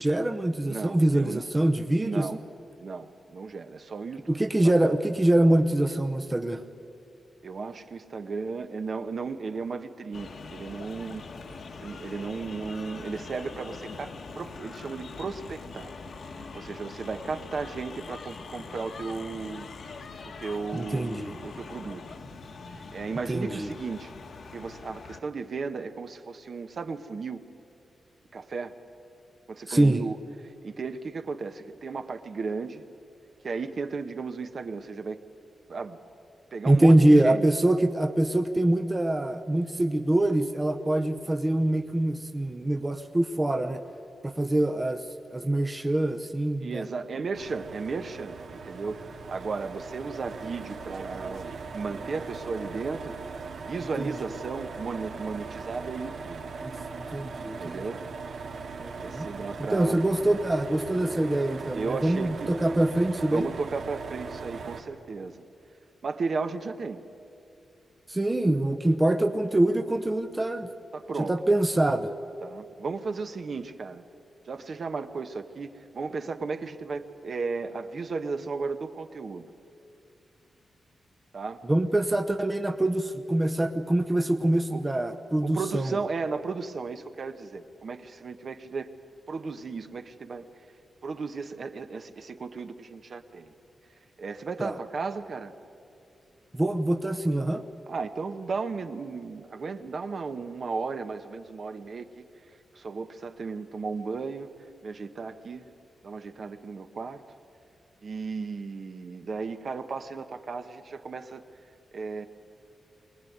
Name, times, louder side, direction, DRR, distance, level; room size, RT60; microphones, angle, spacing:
voice 1, 0.0-2.4 4.3-6.6 20.7-21.4 23.3-23.7 29.7-30.0 36.7-43.8 44.2-45.0 45.3-46.9 53.8-54.1 56.6-57.8 58.8-59.3 59.6-63.5 68.1-70.7 71.2-72.1 81.6-85.9 94.6-94.8 96.5-97.6, right 1 dB, 15° right, 7 dB, 0.8 m, -24 dB
voice 2, 0.7-1.4 2.0-2.4 2.8-4.4 7.4-11.3 11.8-15.9 16.4-19.7 20.3-22.0 22.7-24.1 24.5-27.4 28.3-28.7 29.5-30.2 30.4-32.8 33.4-35.2 35.7-36.0 36.5-37.4 46.6-51.5 51.7-53.1 53.6-56.4 57.4-58.0 58.9-60.0 61.7-62.5 63.3-65.4 66.0-67.0 70.9-71.4 72.4-74.0 74.5-79.5 81.3-81.6 84.7-84.8 85.4-88.9 89.3-90.5 91.0-93.5 94.2-95.5 97.9-102.2 102.7-104.5 104.8-105.7 106.0-107.2 108.0-111.4 111.9-112.3, right 4 dB, 50° right, 8 dB, 1.1 m, -35 dB
sound 1, 10.1-25.2, left 4 dB, 60° left, 1.4 m, -43 dB
sound 2, 47.3-64.8, right 4 dB, 75° right, 2.0 m, -39 dB
23.5 x 19.5 x 9.4 m, 2.6 s
wide cardioid pair, 130°, 0 cm